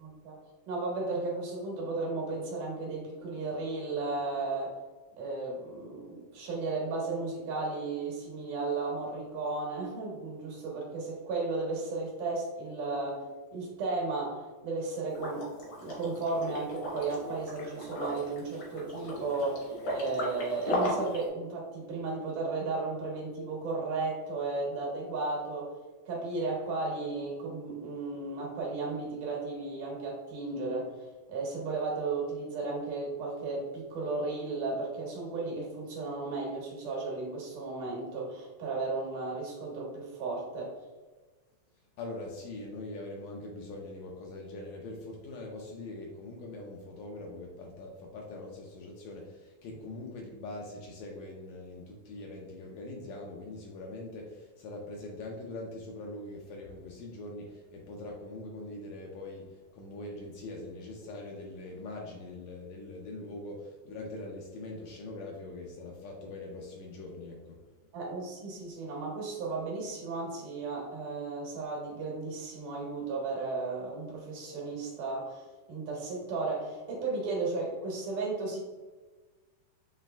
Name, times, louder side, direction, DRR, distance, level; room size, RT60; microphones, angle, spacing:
voice 1, 0.0-0.4 0.7-4.8 5.2-15.5 15.8-25.7 26.1-31.0 31.3-40.7 67.9-78.6, right 3 dB, 75° right, -2 dB, 2.8 m, -34 dB
Liquid, 15.1-21.2, left 1 dB, 60° left, 1.3 m, -36 dB
voice 2, 42.0-67.8, left 2 dB, 75° left, -1 dB, 1.7 m, -42 dB
7.3 x 3.2 x 2.2 m, 1.3 s
omnidirectional pair, 3.6 m